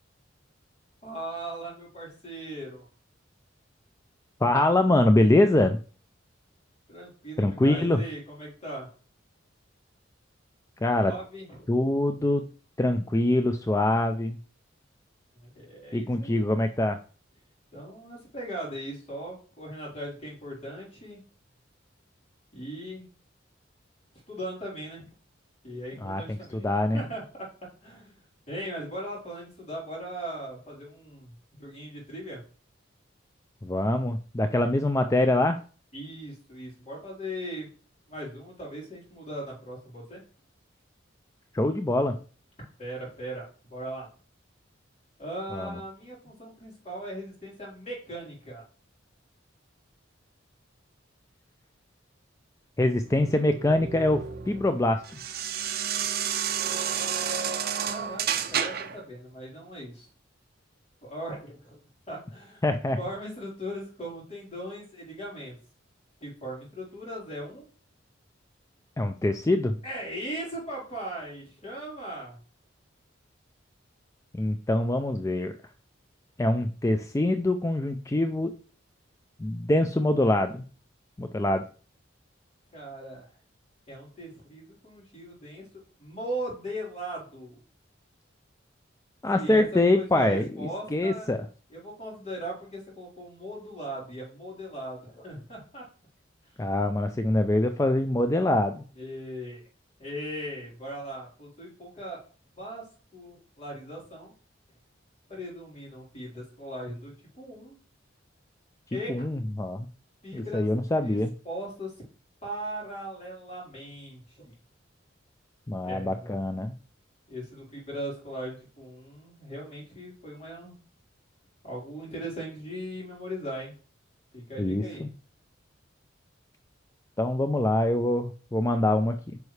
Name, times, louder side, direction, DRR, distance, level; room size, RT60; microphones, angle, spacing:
voice 1, 1.0-2.8 6.9-8.9 11.0-11.7 15.4-16.7 17.7-21.2 22.5-23.1 24.3-25.0 25.6-26.7 26.9-27.5 27.8-28.2 28.5-31.3 31.6-32.4 35.9-37.7 38.1-40.2 42.8-44.1 45.2-48.6 57.8-60.1 61.0-61.8 62.1-62.6 63.0-65.6 66.2-67.7 69.8-72.4 82.7-83.3 83.9-85.6 86.0-87.6 89.4-89.6 89.9-91.3 91.7-95.8 99.0-99.7 100.0-102.2 102.6-102.8 103.1-104.3 105.3-107.8 108.9-109.3 110.2-110.7 111.0-111.2 111.4-111.9 112.4-114.5 115.8-116.3 117.3-120.8 121.6-123.7 124.3-125.1, right 1 dB, 35° left, -4 dB, 4.0 m, -38 dB
voice 2, 4.4-5.8 7.4-8.0 10.8-11.1 11.7-12.4 12.8-14.4 15.9-17.0 26.0-27.0 33.6-35.6 41.5-42.2 45.5-45.8 52.8-55.2 62.6-63.0 69.0-69.8 74.3-75.5 76.4-78.5 79.4-80.6 81.2-81.6 89.2-91.5 96.6-98.8 109.1-109.9 110.3-111.3 115.7-116.7 124.6-125.1 127.2-129.4, left 1 dB, 15° left, 7 dB, 0.4 m, -24 dB
sound 1, 53.2-59.0, right 8 dB, 55° right, 0.7 m, -31 dB
9.4 x 5.3 x 3.3 m, 0.39 s
head